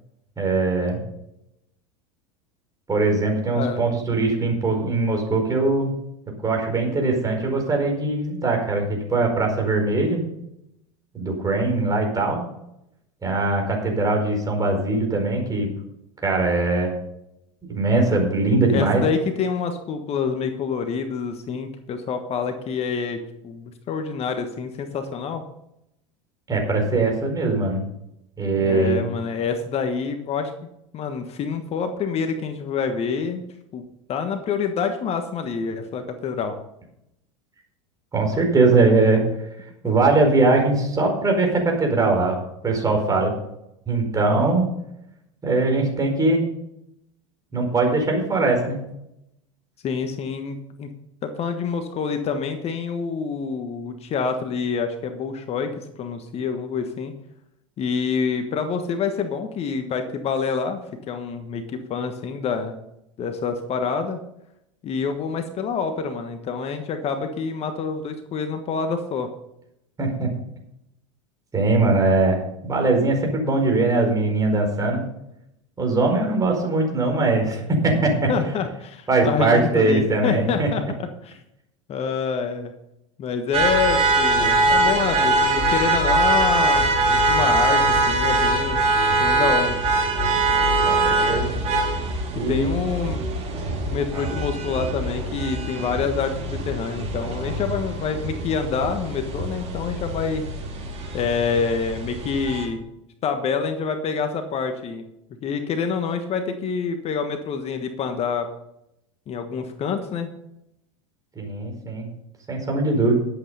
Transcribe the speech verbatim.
É, por exemplo, tem uns É, pontos turísticos em, Po- em Moscou que eu, que eu acho bem interessante. Eu gostaria de visitar, cara. Que tipo é a Praça Vermelha do Kremlin lá e tal. Tem a Catedral de São Basílio também, que, cara, é imensa, linda essa demais. daí que tem umas cúpulas meio coloridas, assim, que o pessoal fala que é, tipo, extraordinário, assim, sensacional. É para ser essa mesmo, mano. É, É, mano, essa daí, eu acho que, mano, se não for a primeira que a gente vai ver, tipo, tá na prioridade máxima ali, essa catedral. com certeza, é, vale a viagem só para ver essa catedral lá, o pessoal fala. Então, é, a gente tem que, não pode deixar de fora essa, né? Sim, sim. E tá falando de Moscou ali também, tem o, o teatro ali, acho que é Bolshoi que se pronuncia, alguma coisa assim. E para você vai ser bom que vai ter balé lá, você que é um meio que fã assim da, dessas paradas. E eu vou mais pela ópera, mano. Então a gente acaba que mata os dois coelhos numa paulada só. Sim, mano, é, balezinho é sempre bom de ver, né? As menininhas dançando. Os homens eu não gosto muito não, mas faz parte Sargento deles ali. também. Ah, mas é, tipo, é bom, né? Porque querendo ou não, é uma, uma arte, assim, é bem, bem da hora. Com certeza. E tem E um metrô de Moscou lá também que tem várias artes subterrâneas. Então a gente já vai, vai meio que andar no metrô, né? Então a gente já vai é, meio que de tabela a gente já vai pegar essa parte aí. Porque querendo ou não, a gente vai ter que pegar o metrozinho ali para andar em alguns cantos, né? sim, sim, sem sombra de dúvida.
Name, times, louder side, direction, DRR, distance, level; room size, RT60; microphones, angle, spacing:
voice 1, 0.4-1.0 2.9-5.9 6.4-10.2 11.1-12.4 13.2-15.7 16.2-16.9 17.7-19.0 26.5-27.9 28.4-29.0 38.1-39.2 39.8-43.3 43.9-44.6 45.4-46.4 47.5-48.8 70.0-70.3 71.5-75.0 75.8-78.3 79.1-80.7 90.8-91.5 92.3-92.7 94.1-94.3 111.3-112.1 112.5-113.2, right 3 dB, 20° right, 2 dB, 4.7 m, -21 dB
voice 2, 18.7-25.4 28.6-30.5 30.9-33.4 33.7-33.8 34.1-36.6 49.8-50.9 51.2-57.1 57.8-60.8 61.1-62.8 63.2-64.2 64.8-69.3 77.3-77.4 78.3-81.4 81.9-82.7 83.2-88.8 89.2-89.8 92.5-93.3 93.9-100.4 101.1-102.8 103.2-105.0 105.4-108.5 109.3-110.3, left 5 dB, 40° left, 7 dB, 1.4 m, -27 dB
sound 1, 83.5-102.7, right 2 dB, 40° right, 4.3 m, -22 dB
11.5 x 8.3 x 5.5 m, 0.82 s
hypercardioid pair, 90°, 16 cm